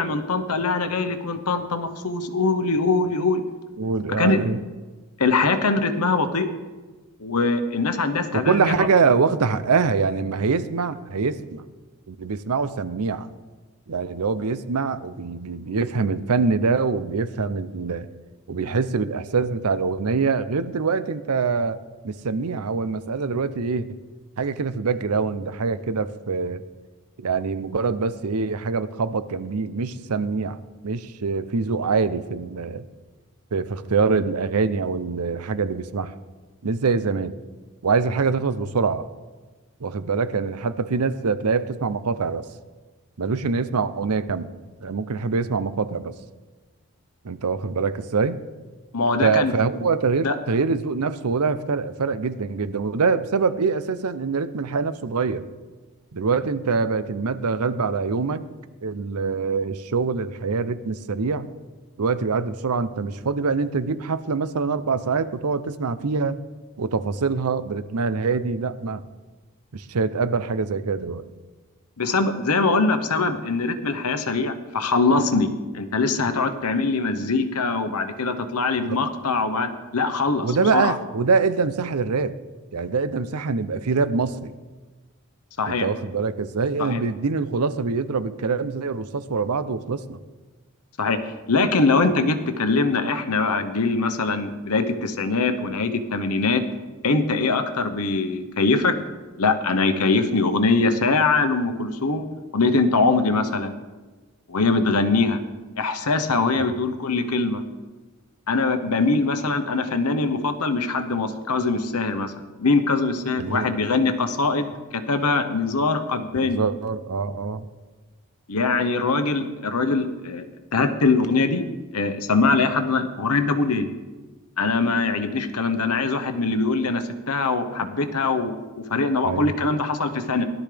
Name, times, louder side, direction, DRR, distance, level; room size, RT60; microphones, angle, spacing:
voice 1, 0.0-3.4 4.2-4.4 5.2-6.5 7.2-8.9 48.9-49.9 50.2-50.4 72.0-81.0 85.6-85.9 86.8-87.0 91.0-96.6 97.0-99.0 99.4-103.8 104.5-105.4 105.8-107.6 108.5-112.3 112.6-116.6 118.5-120.4 120.7-121.6 121.9-123.9 124.6-128.5 128.9-130.4, left 3 dB, 90° left, 8 dB, 1.1 m, -22 dB
voice 2, 3.8-4.6 8.3-11.6 12.1-13.3 13.9-18.1 18.5-21.8 22.0-23.9 24.4-26.6 27.2-32.9 33.5-36.1 36.6-37.4 37.8-39.1 39.8-42.5 43.2-44.5 44.8-46.1 47.2-48.4 49.2-55.5 56.1-58.4 58.8-61.5 62.0-66.4 66.8-69.1 69.7-71.2 78.9-79.0 80.4-82.3 82.7-84.5 85.7-90.2 106.5-106.7 113.4-113.7 116.4-117.6 129.2-129.5, right 4 dB, 90° right, 13 dB, 0.7 m, -24 dB
17.5 x 12.0 x 3.4 m, 1.3 s
head